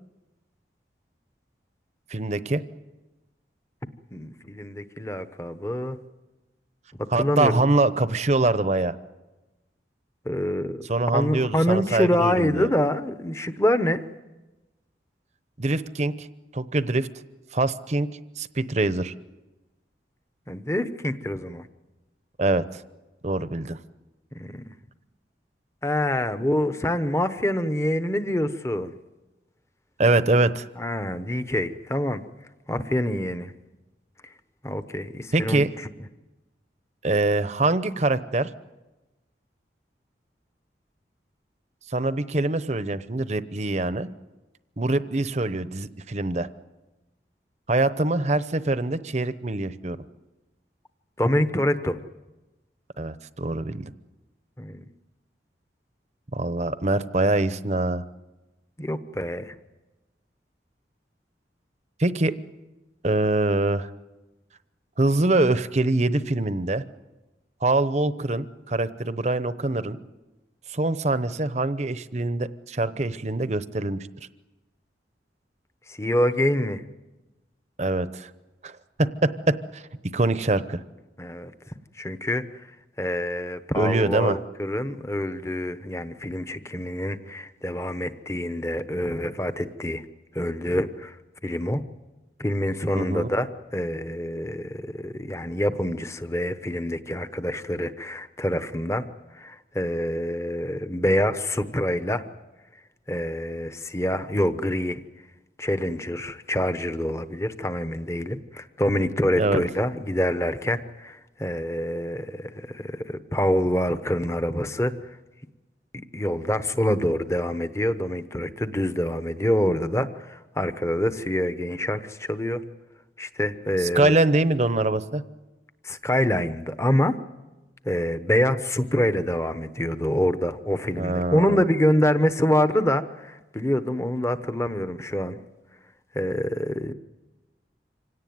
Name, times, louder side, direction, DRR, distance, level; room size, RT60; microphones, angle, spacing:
voice 1, 2.1-2.6 7.1-8.9 10.9-12.7 15.6-16.3 16.5-17.1 17.5-18.1 18.4-19.1 22.4-22.6 23.2-23.8 30.0-30.6 35.3-35.7 37.0-38.5 41.9-44.1 44.8-46.5 47.7-50.0 53.0-53.8 56.3-58.0 62.0-62.3 63.0-63.9 65.0-66.8 67.6-70.0 70.7-74.1 77.8-78.3 78.6-78.7 79.0-79.8 80.1-80.8 83.7-84.4 92.9-93.3 109.4-109.6 123.8-125.2 130.9-131.6, right 2 dB, 40° right, 13 dB, 0.8 m, -24 dB
voice 2, 4.1-6.0 7.2-7.6 10.2-10.9 11.1-14.0 20.5-21.7 24.3-24.6 25.8-28.9 30.8-32.2 32.7-33.5 34.6-35.9 51.2-52.0 54.6-54.9 58.8-59.5 75.9-76.8 81.2-81.5 82.0-82.4 83.0-90.0 90.3-91.2 91.4-91.8 92.4-99.1 99.3-102.2 103.1-105.0 105.6-114.9 116.1-122.6 123.2-124.2 125.8-127.2 127.8-135.4 136.1-136.9, left 1 dB, 15° left, 11 dB, 0.9 m, -26 dB
25.5 x 17.5 x 9.5 m, 1.1 s
head